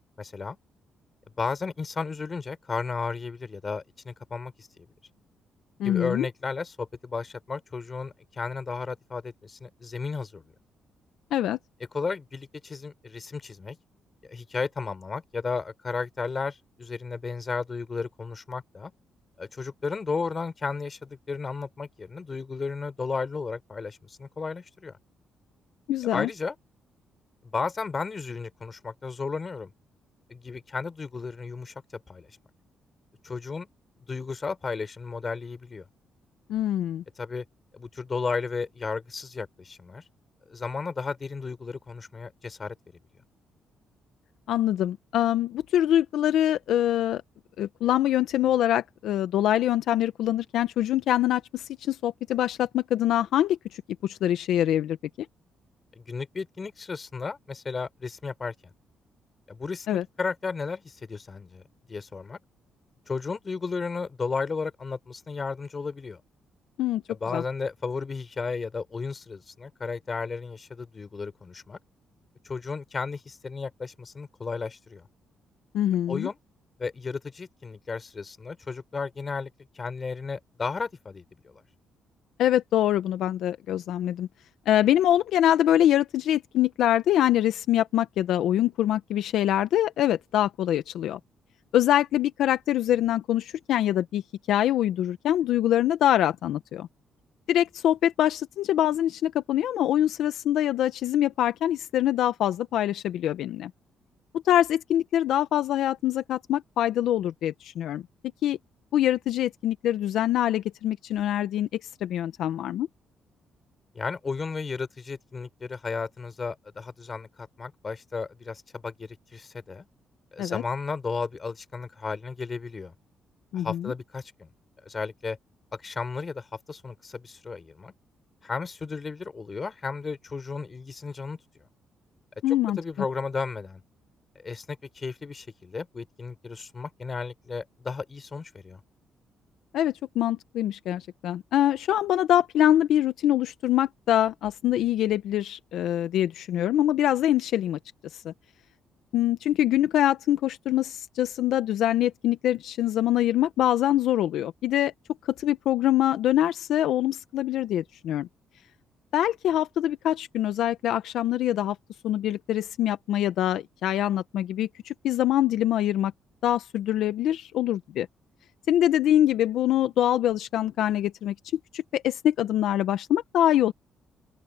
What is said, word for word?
Mesela e, bazen insan üzülünce karnı ağrıyabilir ya da içine kapanmak isteyebilir Hı gibi hı. örneklerle sohbeti başlatmak çocuğun kendini daha rahat ifade etmesine zemin hazırlıyor. Evet. Ek olarak birlikte çizim resim çizmek, ya hikâye tamamlamak ya da karakterler üzerinde benzer duyguları konuşmak da, eee, çocukların doğrudan kendi yaşadıklarını anlatmak yerine duygularını dolaylı olarak paylaşmasını kolaylaştırıyor. E, Güzel. ayrıca bazen ben de üzülünce konuşmakta zorlanıyorum e, gibi kendi duygularını yumuşakça paylaşmak, e, çocuğun duygusal paylaşımını modelleyebiliyor. Hımm. E, tabii, e, bu tür dolaylı ve yargısız yaklaşımlar, eee, zamanla daha derin duyguları konuşmaya cesaret verebiliyor. Anladım. Emm, bu tür duyguları, ııı, ııı, kullanma yöntemi olarak, ııı, dolaylı yöntemleri kullanırken çocuğun kendini açması için sohbeti başlatmak adına hangi küçük ipuçları işe yarayabilir peki? E, günlük bir etkinlik sırasında mesela resim yaparken, "Ya, bu Evet. resimdeki karakter neler hissediyor sence?" diye sormak, çocuğun duygularını dolaylı olarak anlatmasına yardımcı olabiliyor. Hımm, E, çok güzel. bazen de favori bir hikaye ya da oyun sırasında karakterlerin yaşadığı duyguları konuşmak, e, çocuğun kendi hislerine yaklaşmasını kolaylaştırıyor. Hı E, hı. oyun ve yaratıcı etkinlikler sırasında çocuklar genellikle kendilerini daha rahat ifade edebiliyorlar. Evet, doğru, bunu ben de gözlemledim. Eee, benim oğlum genelde böyle yaratıcı etkinliklerde, yani resim yapmak ya da oyun kurmak gibi şeylerde evet, daha kolay açılıyor. Özellikle bir karakter üzerinden konuşurken ya da bir hikâye uydururken duygularını daha rahat anlatıyor. Direkt sohbet başlatınca bazen içine kapanıyor ama oyun sırasında ya da çizim yaparken hislerini daha fazla paylaşabiliyor benimle. Bu tarz etkinlikleri daha fazla hayatımıza katmak faydalı olur diye düşünüyorum. Peki bu yaratıcı etkinlikleri düzenli hale getirmek için önerdiğin ekstra bir yöntem var mı? Yani, oyun ve yaratıcı etkinlikleri hayatınıza, daha düzenli katmak başta biraz çaba gerektirse de, eee, Evet. zamanla doğal bir alışkanlık haline gelebiliyor. Hı hı. Haftada birkaç gün, özellikle akşamları ya da hafta sonu kısa bir süre ayırmak hem sürdürülebilir oluyor hem de çocuğun ilgisini canlı tutuyor. Eee, Hımm, çok katı bir mantıklı. programa dönmeden, eee, esnek ve keyifli bir şekilde bu etkinlikleri sunmak genellikle daha iyi sonuç veriyor. Evet, çok mantıklıymış gerçekten. Eee, şu an bana daha planlı bir rutin oluşturmak da aslında iyi gelebilir, eee, diye düşünüyorum ama biraz da endişeliyim açıkçası. Imm, çünkü günlük hayatın koşturmacasında düzenli etkinlikler için zaman ayırmak bazen zor oluyor. Bir de çok katı bir programa dönerse oğlum sıkılabilir diye düşünüyorum. Belki haftada birkaç gün özellikle akşamları ya da hafta sonu birlikte resim yapma ya da hikâye anlatma gibi küçük bir zaman dilimi ayırmak daha sürdürülebilir olur gibi. Senin de dediğin gibi bunu doğal bir alışkanlık hâline getirmek için küçük ve esnek adımlarla başlamak daha iyi olur.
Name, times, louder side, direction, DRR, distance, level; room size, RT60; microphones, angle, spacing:
voice 1, 0.2-0.6 1.4-4.7 5.8-10.4 11.9-13.8 14.3-18.9 19.4-25.0 26.1-26.5 27.5-29.7 30.3-31.7 32.1-32.3 33.2-33.7 34.1-35.8 37.2-37.4 37.7-40.0 40.5-42.7 55.9-58.5 59.5-61.6 61.9-62.4 63.1-66.2 67.1-71.8 72.4-75.0 76.1-76.4 76.8-79.5 79.7-81.5 113.9-119.8 120.3-122.9 123.5-124.5 124.8-125.4 125.7-127.9 128.4-131.4 132.8-133.8 134.4-138.8, left 4 dB, 35° left, 4.4 m, -34 dB
voice 2, 5.8-6.3 11.3-11.6 25.9-26.3 36.5-37.0 44.5-47.2 47.6-55.3 59.9-60.0 66.8-67.0 67.3-67.4 75.7-76.3 82.4-84.3 84.7-91.2 91.7-94.2 94.5-96.9 97.5-103.7 104.4-108.0 108.4-108.6 108.9-112.9 120.4-120.6 123.5-123.9 132.4-132.8 139.7-147.8 148.1-148.3 149.1-154.9 155.4-158.3 159.1-161.8 162.0-166.1 166.4-168.1 168.7-171.3 171.7-173.7, left 12 dB, 80° left, 0.9 m, -24 dB
open air
cardioid pair, 90°, 0 cm